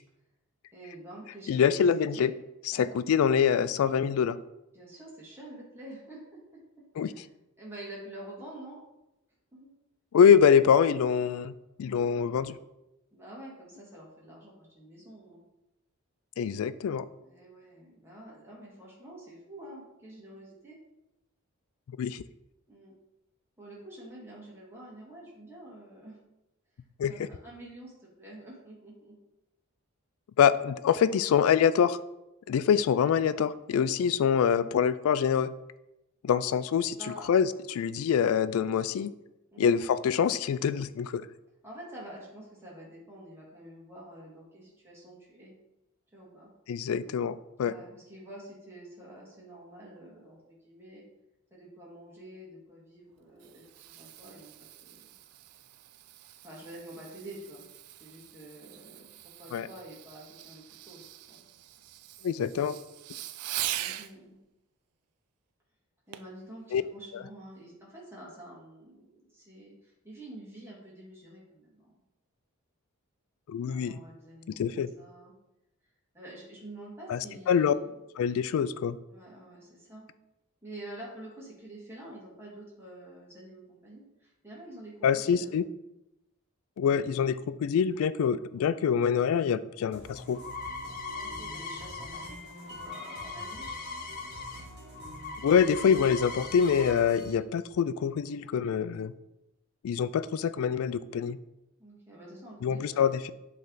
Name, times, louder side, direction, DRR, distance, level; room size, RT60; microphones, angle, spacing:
voice 1, 0.7-2.3 2.7-3.2 4.7-6.6 7.0-7.3 7.6-8.8 9.5-9.7 13.1-15.4 17.2-20.8 22.7-22.9 23.6-26.2 27.0-29.1 36.9-37.3 39.5-39.8 41.6-45.5 46.1-46.5 47.6-51.0 51.5-55.2 56.4-57.7 58.0-61.4 63.7-64.4 66.1-72.0 73.7-74.6 75.0-75.3 76.1-78.0 79.1-80.1 80.6-85.5 91.2-92.2 92.6-93.7 101.8-103.0, right 1 dB, 10° right, -6 dB, 1.7 m, -47 dB
voice 2, 1.5-2.3 2.7-4.4 7.0-7.1 10.1-11.5 11.8-12.6 16.4-17.1 22.0-22.2 27.0-27.1 30.4-32.0 32.5-35.5 36.2-37.0 37.3-39.1 39.6-41.3 46.7-47.7 59.5-59.7 62.2-62.8 66.7-66.8 67.1-67.2 73.5-74.0 74.5-74.9 77.1-77.2 77.5-77.7 78.2-79.0 85.0-85.6 86.8-90.4 95.4-99.1 99.8-101.4 102.6-103.3, left 7 dB, 70° left, 16 dB, 0.3 m, -25 dB
Fireworks, 53.1-64.1 66.1-66.4 67.0-67.1, right 13 dB, 90° right, 0.4 m, -42 dB
sound 1, 89.8-94.6 94.9-96.9, left 3 dB, 40° left, 0.7 m, -40 dB
sound 2, 89.9-97.3, equal, 50° right, 1.7 m, -47 dB
7.7 x 3.3 x 3.8 m, 0.91 s
head